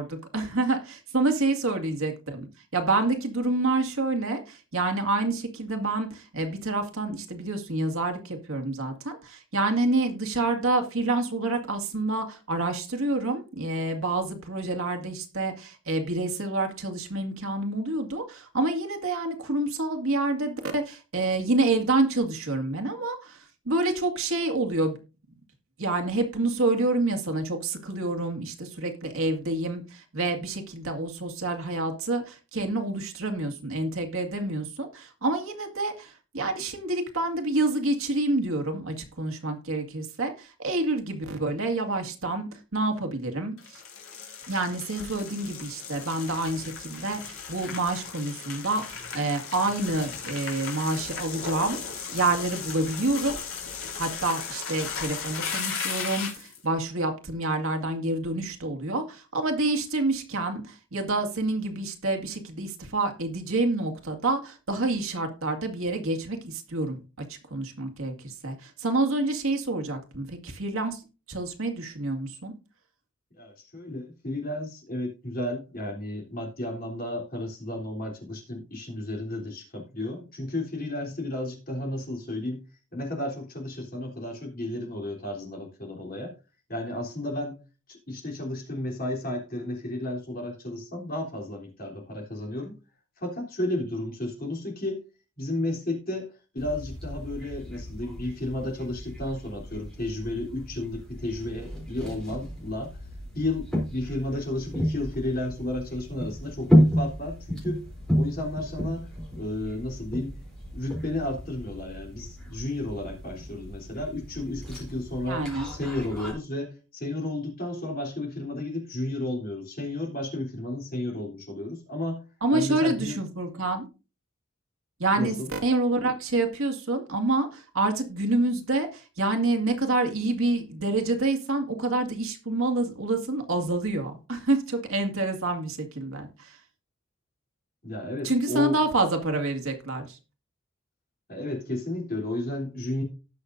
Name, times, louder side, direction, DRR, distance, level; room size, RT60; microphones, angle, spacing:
voice 1, 0.0-2.5 2.7-25.0 25.8-43.8 44.5-51.8 52.1-53.3 54.0-71.0 71.3-72.5 115.3-115.7 122.4-123.9 125.0-136.6 138.2-140.2, right 2 dB, 80° right, 4 dB, 2.1 m, -28 dB
sound 1, 43.6-56.6, left 6 dB, 80° left, 3.5 m, -36 dB
voice 2, 73.4-82.6 82.9-86.3 86.7-87.6 87.9-92.8 93.2-95.0 95.4-102.9 103.3-107.8 108.1-110.3 110.7-122.2 122.5-123.2 125.1-125.5 137.8-138.8 141.3-143.0, left 1 dB, 40° left, 0 dB, 3.4 m, -33 dB
sound 2, 96.6-116.3, equal, 5° left, 3.4 m, -31 dB
18.0 x 6.5 x 2.6 m, 0.31 s
head